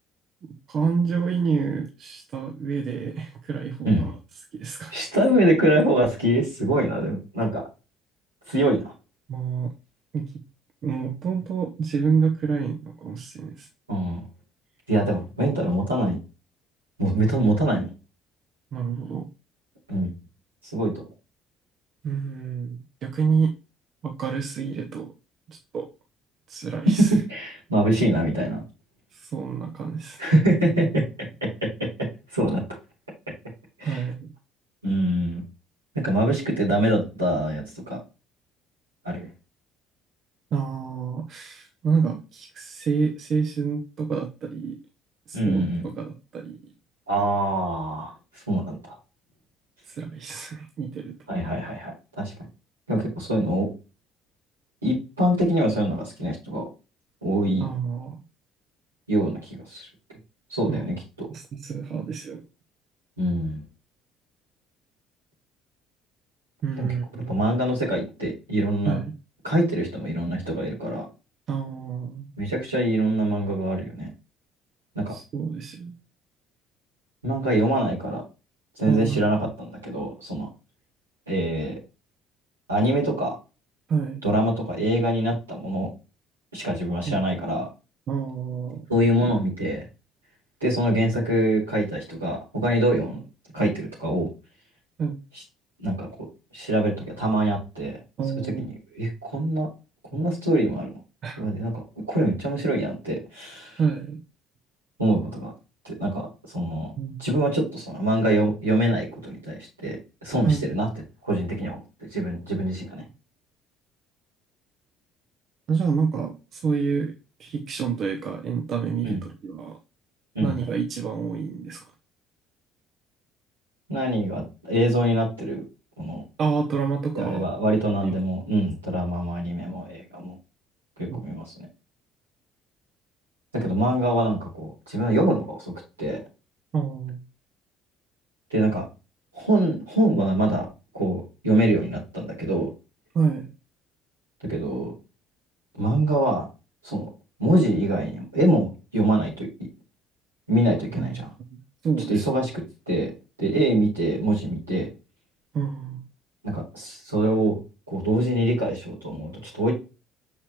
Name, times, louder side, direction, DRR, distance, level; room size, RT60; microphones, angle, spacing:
voice 1, 0.7-4.2 4.5-5.0 9.3-9.7 10.1-10.3 10.8-13.7 17.2-17.5 18.7-19.3 22.0-23.5 24.0-25.1 25.5-25.9 26.5-27.1 29.1-30.3 33.8-34.3 40.5-44.8 45.3-46.7 49.9-51.2 57.6-58.2 60.7-60.8 61.3-62.4 66.6-67.4 68.9-69.1 71.5-72.3 75.1-75.9 78.9-79.4 83.9-84.2 87.1-87.3 88.1-88.9 95.0-95.2 98.2-98.6 101.2-101.4 103.8-104.2 107.0-107.2 110.4-110.8 115.7-117.1 117.4-119.8 120.4-121.8 126.4-127.4 128.0-128.1 136.7-137.2 143.1-143.5 150.9-151.2 151.5-152.2 155.5-156.0, right 6 dB, 50° right, 4 dB, 0.9 m, -28 dB
voice 2, 4.9-7.6 8.5-8.9 13.9-14.2 14.9-16.2 17.0-17.9 19.9-20.1 20.7-21.0 27.3-28.6 30.2-31.0 32.3-32.6 33.8-34.0 34.8-35.4 36.0-37.6 37.9-38.0 39.0-39.3 45.3-45.8 47.1-48.1 48.5-48.9 51.3-52.3 52.9-53.7 54.8-56.6 57.2-57.7 59.1-59.9 60.5-61.3 63.2-63.6 66.8-66.9 67.3-69.0 69.4-71.0 72.4-74.1 75.0-75.1 77.2-78.2 78.8-80.5 81.3-81.7 82.7-83.4 84.2-85.9 86.5-87.7 88.9-89.8 90.6-93.2 93.5-94.3 95.8-96.1 96.5-98.0 98.9-99.7 100.1-100.9 101.4-101.7 102.1-103.8 105.0-105.5 105.8-106.2 106.5-106.9 107.2-109.5 109.8-110.0 110.2-110.9 111.2-111.8 112.1-113.0 119.0-119.2 120.3-120.5 123.9-125.6 126.0-126.2 127.1-130.3 131.0-131.5 133.6-135.7 136.0-136.2 138.5-138.8 139.3-140.7 140.9-142.7 144.4-144.9 145.8-146.4 146.8-147.0 147.4-148.7 148.9-149.5 150.5-151.1 152.1-152.5 152.9-153.1 153.4-154.9 156.5-157.6 157.9-159.7, right 1 dB, 85° right, -6 dB, 4.3 m, -24 dB
6.7 x 5.7 x 3.2 m, 0.29 s
figure-of-eight pair, 55°, 0 cm